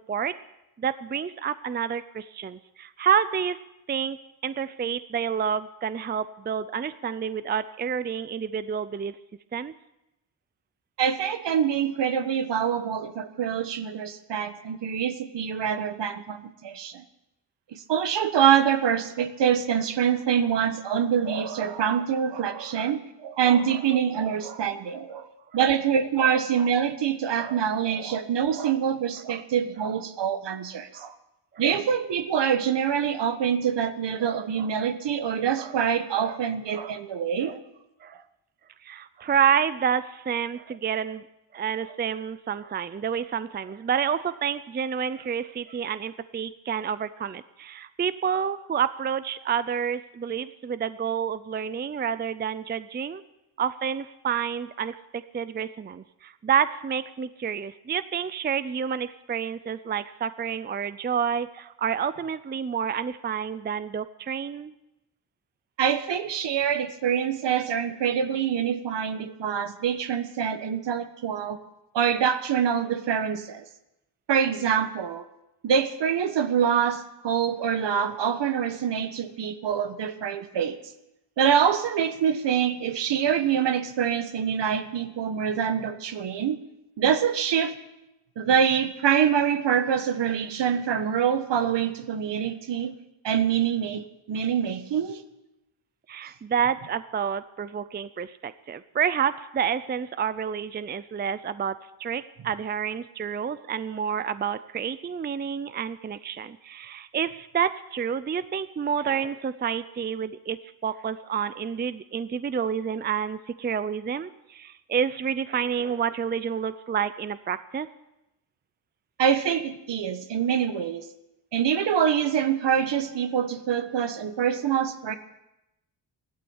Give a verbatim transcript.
support, that brings up another question. How do you think interfaith dialogue can help build understanding without eroding individual belief systems? I think it can be incredibly valuable if approached with respect and curiosity rather than competition. Exposure to other perspectives can strengthen one's own beliefs or prompting reflection and deepening understanding. But it requires humility to acknowledge that no single perspective holds all answers. Do you think people are generally open to that level of humility, or does pride often get in the way? Pride does seem to get in uh, the same sometimes, the way sometimes, but I also think genuine curiosity and empathy can overcome it. People who approach others' beliefs with a goal of learning rather than judging often find unexpected resonance. That makes me curious. Do you think shared human experiences like suffering or joy are ultimately more unifying than doctrine? I think shared experiences are incredibly unifying because they transcend intellectual or doctrinal differences. For example, the experience of loss, hope, or love often resonates with people of different faiths. But it also makes me think if shared human experience can unite people more than doctrine, does it shift the primary purpose of religion from rule following to community and meaning, ma- meaning making? That's a thought provoking perspective. Perhaps the essence of religion is less about strict adherence to rules and more about creating meaning and connection. If that's true, do you think modern society, with its focus on indi- individualism and secularism, is redefining what religion looks like in a practice? I think it is, in many ways. Individualism encourages people to focus on personal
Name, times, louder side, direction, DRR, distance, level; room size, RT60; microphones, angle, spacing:
voice 1, 0.8-3.6 3.9-4.2 4.4-9.2 9.5-9.7 30.9-31.1 38.0-38.2 38.8-41.2 41.5-53.2 53.6-64.7 96.1-110.6 110.8-117.9, right 7 dB, 25° right, 14 dB, 0.5 m, -29 dB
voice 2, 11.0-17.0 17.7-25.3 25.5-31.1 31.6-37.6 65.8-71.6 71.9-73.7 74.3-75.2 75.6-80.8 81.4-86.6 87.0-87.7 88.4-93.0 93.2-95.2 119.2-121.1 121.5-125.2, right 8 dB, 70° right, 10 dB, 1.3 m, -25 dB
15.5 x 12.0 x 7.2 m, 0.90 s
cardioid pair, 115°, 44 cm